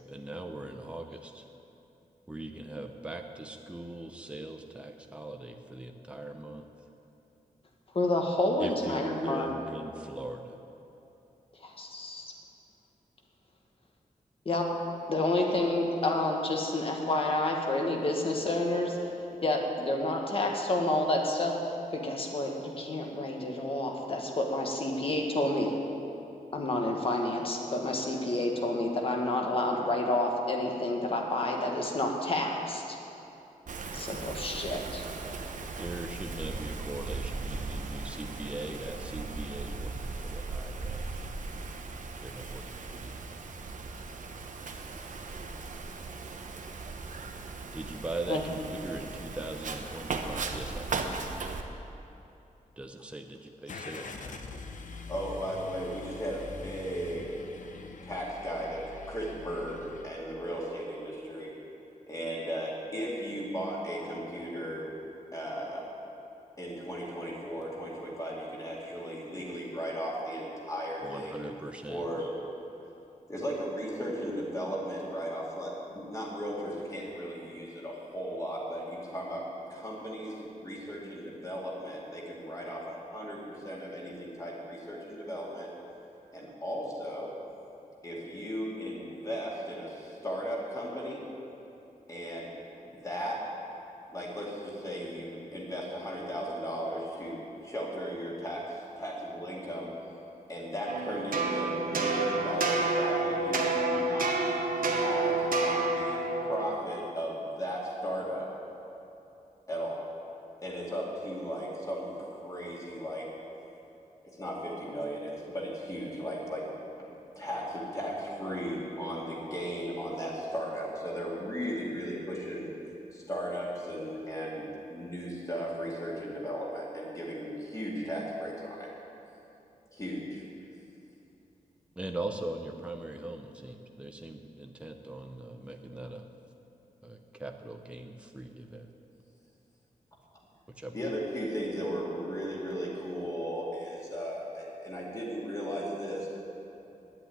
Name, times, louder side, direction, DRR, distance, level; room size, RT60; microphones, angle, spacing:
voice 1, 0.1-1.5 2.3-6.7 8.6-10.6 35.8-41.3 42.2-42.6 42.9-43.2 47.7-51.1 52.8-54.4 71.0-72.1 132.0-136.3 137.0-138.9 140.8-141.1, right 2 dB, 10° right, 4 dB, 0.6 m, -40 dB
voice 2, 7.9-9.5 11.6-12.3 14.4-14.7 15.1-19.0 19.4-25.7 26.5-33.0 33.9-35.0 48.3-48.5, left 2 dB, 40° left, 1 dB, 1.4 m, -29 dB
Wind, 33.7-51.6, right 3 dB, 65° right, 0.9 m, -38 dB
Car / Engine starting, 53.7-60.1, left 4 dB, 65° left, 0.8 m, -44 dB
voice 3, 55.1-57.4 57.6-61.5 62.1-64.9 65.3-65.8 66.6-71.4 71.9-72.3 73.3-79.4 79.7-85.7 86.3-87.3 88.0-91.2 92.1-92.5 92.8-93.4 94.1-99.9 100.5-108.5 109.7-110.0 110.6-113.3 114.2-116.7 117.0-117.1 117.4-122.7 123.1-128.9 129.9-130.4 140.9-146.4, equal, 25° left, -4 dB, 2.4 m, -36 dB
sound 1, 100.9-106.8, right 2 dB, 85° right, 1.1 m, -29 dB
10.5 x 8.3 x 9.0 m, 2.9 s
wide cardioid pair, 175°, 14 cm